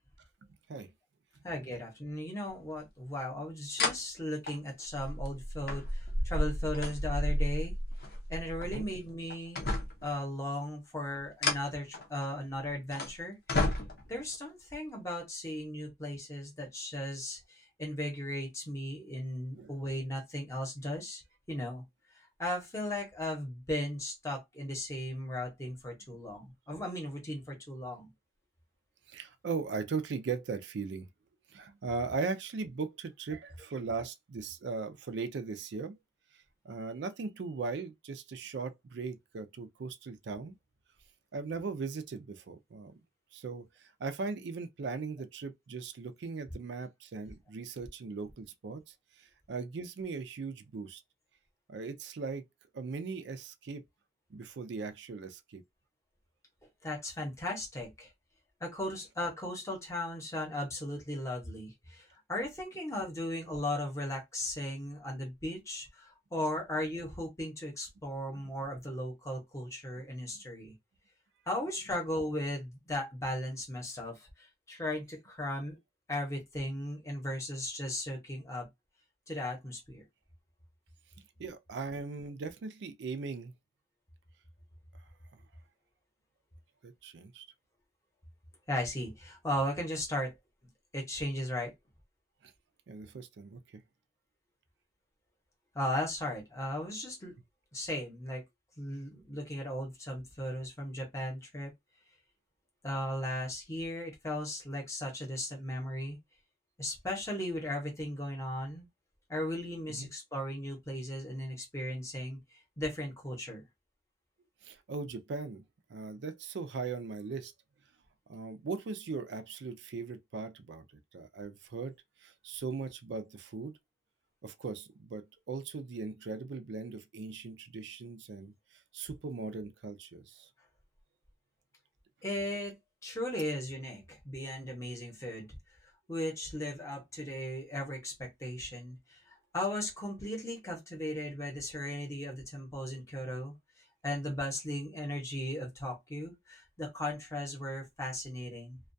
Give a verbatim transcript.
Hey. Hi, good afternoon. You know what? Wow, I was just looking at some old photo, travel photos the other day, and it really made me uh, long for another tr- uh, another adventure. There's something about seeing new places that just invigorates me in a way nothing else does. You know, I feel like I've been stuck in the same routing for too long. I mean, routine for too long. Oh, I totally get that feeling. Uh, I actually booked a trip for last this uh, for later this year. Uh, nothing too wild, just a short break uh, to a coastal town I've never visited before. Um, so I find even planning the trip, just looking at the maps and researching local spots, uh, gives me a huge boost. Uh, it's like a mini escape before the actual escape. That's fantastic. A, coast, a coastal town sound absolutely lovely. Are you thinking of doing a lot of relaxing on the beach, or are you hoping to explore more of the local culture and history? I always struggle with that balance myself, trying to cram everything in versus just soaking up to the atmosphere. Yeah, I'm definitely aiming. That changed. Yeah, I see. Well, I can just start. It changes, right? Yeah, the first time. Okay. Oh, that's hard. Uh, I was just l- same, like l- looking at old some photos from Japan trip uh, last year. It feels like such a distant memory, especially with everything going on. I really miss Mhm. exploring new places and then experiencing different culture. Oh, Japan. Uh, that's so high on my list. Uh, what was your absolute favorite part about it? Uh, I've heard so much about the food, of course, but also the incredible blend of ancient traditions and super modern cultures. It truly is unique beyond amazing food, which live up to the every expectation. I was completely captivated by the serenity of the temples in Kyoto and the bustling energy of Tokyo. The contrasts were fascinating.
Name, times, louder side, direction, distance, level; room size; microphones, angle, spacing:
voice 1, 1.4-7.8 8.3-9.7 10.0-13.7 14.1-21.2 21.5-21.8 22.4-28.1 56.8-58.1 58.6-70.7 71.5-75.8 76.1-78.7 79.3-80.0 88.7-90.3 90.9-91.7 95.7-97.3 97.7-98.4 98.8-101.7 102.8-106.2 106.8-108.9 109.3-113.6 132.2-132.8 133.0-135.6 136.1-143.5 144.0-148.8, left 1 dB, 15° left, 0.8 m, -37 dB
sound 1, 2.8-2.9 3.8-4.0 4.5-9.0 9.3-10.1 11.2-12.4 12.9-13.1 13.5-14.2 15.2-15.3, left 1 dB, 55° left, 0.6 m, -32 dB
voice 2, 29.1-31.1 31.5-36.0 36.6-40.6 41.3-42.9 43.3-51.0 51.7-52.4 52.7-53.8 54.3-55.6 81.4-83.5 85.3-85.4 86.8-87.4 92.4-92.5 92.9-93.8 109.9-110.1 114.6-115.6 115.9-117.5 118.3-120.9 121.1-121.9 122.2-123.8 124.4-128.5 128.9-130.5, right 4 dB, 70° right, 0.4 m, -39 dB
2.2 x 2.2 x 2.6 m
head